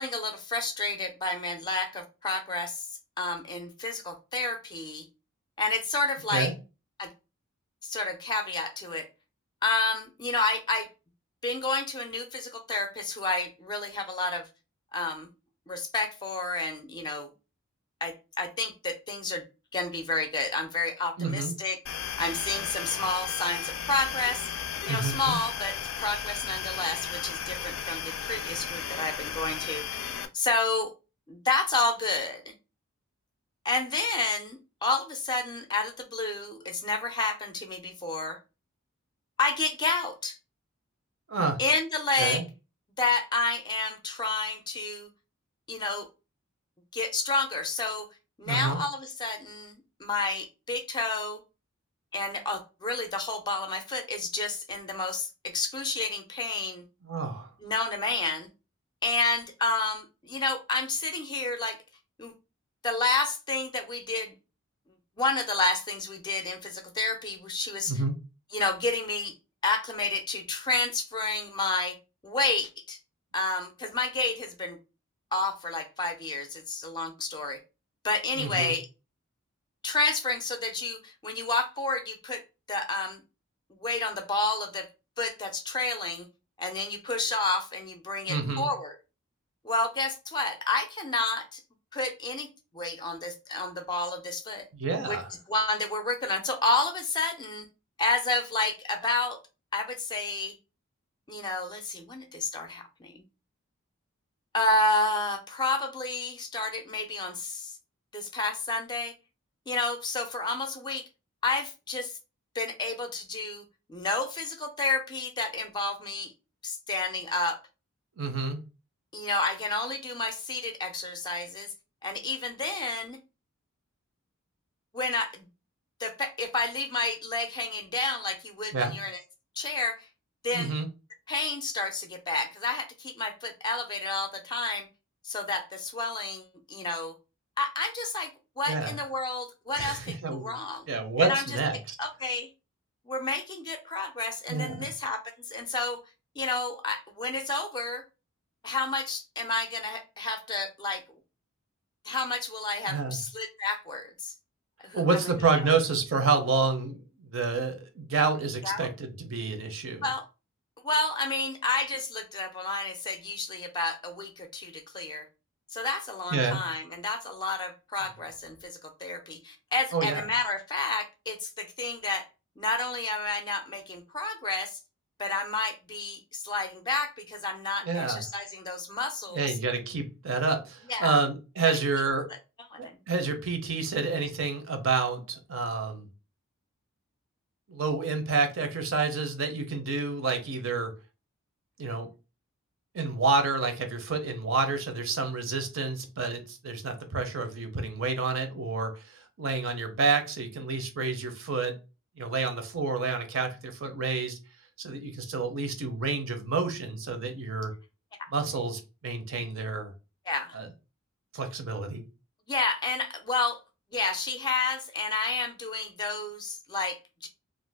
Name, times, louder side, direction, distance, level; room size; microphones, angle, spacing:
voice 1, 0.0-2.8 3.2-5.0 5.6-6.5 7.0-7.1 7.8-9.1 9.6-10.9 11.4-14.5 14.9-15.3 15.7-17.3 18.0-19.4 19.7-21.8 22.2-24.4 24.9-29.8 30.3-30.9 31.3-32.5 33.6-38.4 39.4-40.4 41.6-42.4 43.0-45.1 45.7-46.1 46.9-48.1 48.4-51.4 52.1-56.8 57.6-58.5 59.0-61.8 62.2-62.3 62.8-64.3 65.2-68.0 68.5-69.3 69.6-72.0 72.2-73.0 73.3-74.8 75.3-77.6 78.0-78.9 79.8-82.4 82.7-83.2 83.8-84.9 85.2-86.3 86.6-89.0 89.6-91.6 91.9-92.5 92.7-94.7 95.1-95.2 95.5-97.7 98.0-99.4 99.7-100.6 101.3-103.2 104.5-107.8 108.1-109.1 109.7-111.0 111.4-112.1 112.5-113.6 113.9-116.3 116.6-117.6 119.1-121.7 122.0-123.2 124.9-125.5 126.0-129.2 129.6-130.1 130.4-130.7 131.3-134.9 135.2-137.1 137.6-138.3 138.6-140.9 141.2-141.6 142.0-142.5 143.1-145.2 145.5-146.0 146.4-148.0 148.6-151.0 152.0-154.3 154.8-155.0 155.6-155.7 158.6-158.9 160.0-160.2 160.8-165.3 165.7-172.3 172.6-174.8 175.2-179.4 180.9-181.2 181.7-181.8 182.7-183.0 210.3-210.6 212.5-213.6 213.9-217.3, left 3 dB, 20° left, 0.4 m, -30 dB
voice 2, 21.2-21.5 24.9-25.4 41.3-41.6 42.2-42.5 48.4-48.8 57.0-57.5 67.9-68.1 78.4-78.8 88.3-88.7 94.7-95.3 118.2-118.6 128.7-129.0 130.5-130.9 138.7-139.0 139.8-140.6 140.9-142.0 144.5-144.9 152.9-153.2 154.9-160.1 166.3-166.6 169.9-170.2 177.8-178.2 179.3-182.3 182.8-186.1 187.7-190.9 191.8-192.1 192.9-201.7 202.2-204.4 204.8-207.7 208.3-209.9 210.5-210.7 211.3-212.0, right 4 dB, 70° right, 0.6 m, -29 dB
sound 1, 21.9-30.3, left 8 dB, 80° left, 0.4 m, -35 dB
2.5 x 2.2 x 3.4 m
head